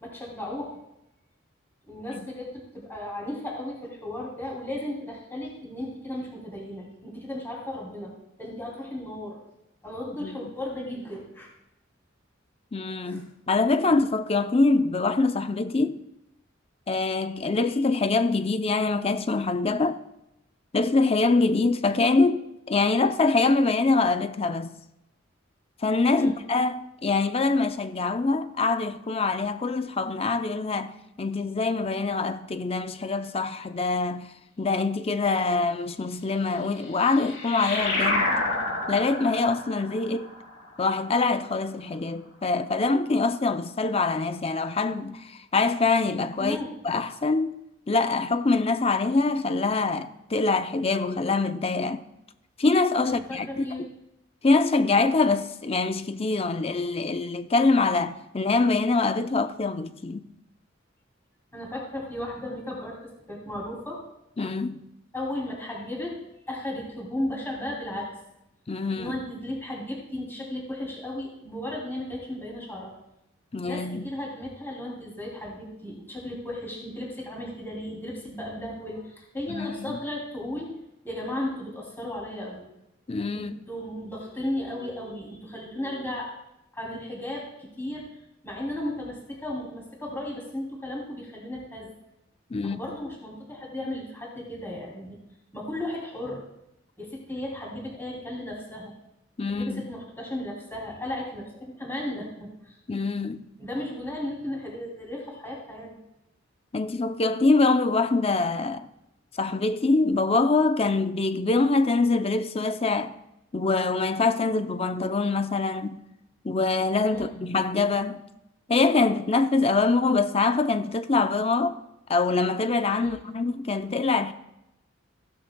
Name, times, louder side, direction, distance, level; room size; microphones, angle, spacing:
voice 1, 0.0-0.7 1.9-9.4 9.8-11.5 13.0-13.2 26.2-26.4 46.4-46.7 53.0-53.8 61.5-63.0 63.3-64.0 65.1-66.1 66.5-68.2 69.0-72.9 73.6-80.8 81.0-82.7 83.3-86.3 86.7-88.1 88.4-91.9 92.6-95.2 95.5-96.4 97.0-98.9 99.5-102.8 103.6-106.0 117.1-117.3 123.0-123.2, left 1 dB, 10° left, 2.9 m, -35 dB
voice 2, 12.7-16.0 16.9-20.0 20.7-24.7 25.8-34.3 34.6-38.3 38.9-40.3 40.8-46.6 46.8-47.5 47.9-52.0 52.6-53.7 54.4-60.2 64.4-64.8 68.7-69.1 73.5-74.1 79.5-80.0 83.1-83.6 92.5-92.8 99.4-99.9 102.9-103.5 106.7-108.9 109.4-113.1 113.5-116.0 116.4-118.2 118.7-121.8 122.1-124.3, left 3 dB, 30° left, 0.5 m, -24 dB
Weird Spaceship, 36.6-41.7, left 2 dB, 75° left, 4.4 m, -29 dB
15.5 x 12.0 x 2.3 m
head